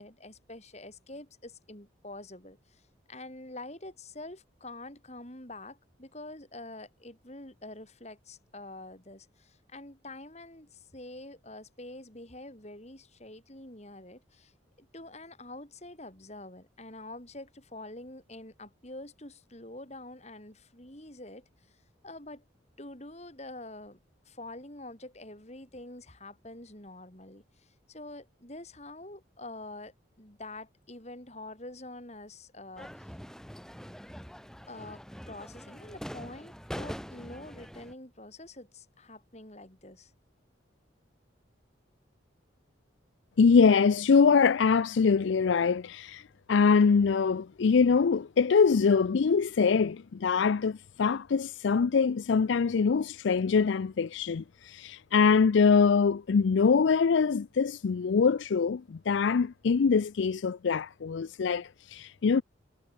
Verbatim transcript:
it, especially escapes is impossible, and light itself can't come back because uh, it will uh, reflects uh, this, and time and say uh, space behave very straightly near it. To an outside observer, an object falling in appears to slow down and freeze it, uh, but to do the falling object, everything happens normally. So this how uh, that event horizon is uh, uh, processing, and the point for no returning process, it's happening like this. Yes, you are absolutely right. And uh, you know, it is uh, being said that the fact is something sometimes, you know, stranger than fiction. And uh, nowhere is this more true than in this case of black holes. Like, you know,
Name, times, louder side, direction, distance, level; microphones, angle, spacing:
voice 1, 0.0-14.5 14.8-21.8 22.0-22.4 22.8-24.0 24.2-33.0 34.7-40.1, left 2 dB, 35° left, 4.2 m, -46 dB
sound 1, 32.8-37.9, equal, 5° left, 7.4 m, -43 dB
voice 2, 43.4-46.2 46.5-62.4, left 5 dB, 75° left, 0.4 m, -24 dB
head